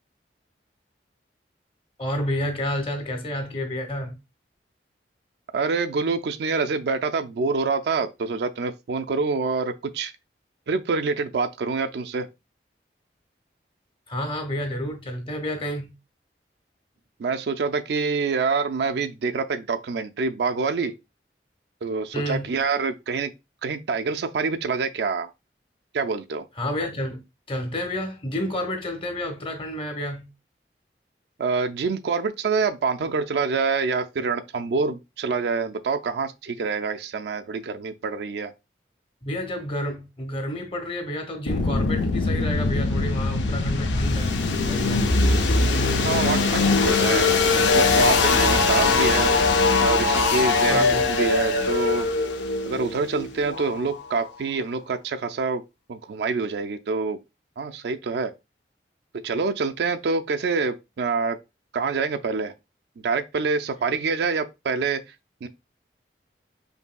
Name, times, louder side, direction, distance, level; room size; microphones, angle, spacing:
voice 1, 2.0-4.2 14.1-15.9 22.1-22.5 26.6-27.2 27.5-30.3 39.2-44.3 44.7-45.1 50.6-51.0, left 1 dB, 30° left, 0.8 m, -30 dB
voice 2, 5.5-10.1 10.7-12.3 17.2-20.9 21.8-23.3 23.6-25.3 25.9-26.4 31.4-38.5 46.0-47.5 47.7-49.3 49.8-52.1 52.7-55.6 55.9-57.2 57.6-58.3 59.2-61.4 61.7-62.5 63.0-65.0 65.4-65.5, right 4 dB, 70° right, 0.4 m, -26 dB
sound 1, 41.5-54.3, left 3 dB, 90° left, 0.6 m, -21 dB
5.2 x 2.7 x 2.2 m
head